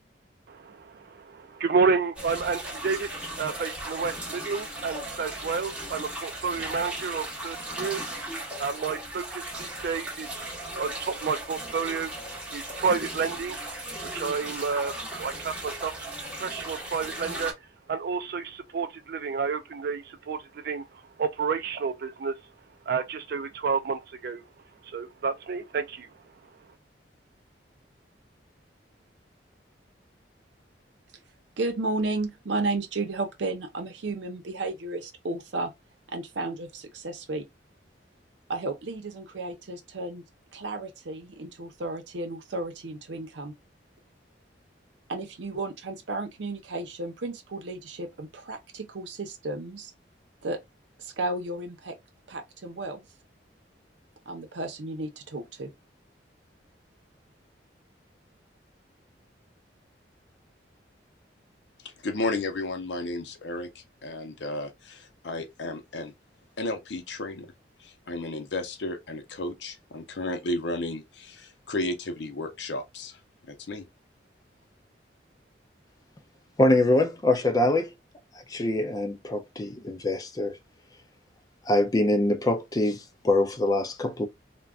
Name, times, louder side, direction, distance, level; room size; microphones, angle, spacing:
voice 1, 0.5-8.0 8.6-10.3 10.7-12.1 12.5-13.6 14.1-16.1 16.4-17.5 17.9-22.3 22.9-24.4 24.8-26.1, right 5 dB, 60° right, 0.4 m, -30 dB
sound 1, 2.2-17.5, right 1 dB, 5° right, 0.8 m, -37 dB
voice 2, 31.6-35.7 36.1-37.5 38.5-40.2 40.5-43.5 45.1-49.9 50.4-50.6 51.0-52.0 52.3-53.0 54.3-55.7, right 2 dB, 90° right, 0.7 m, -33 dB
voice 3, 61.8-66.1 66.6-67.5 67.8-73.2 73.5-73.8, left 2 dB, 75° left, 0.6 m, -33 dB
voice 4, 76.6-77.9 78.3-80.6 81.6-84.3, left 1 dB, 20° left, 0.3 m, -24 dB
3.5 x 2.2 x 2.3 m
head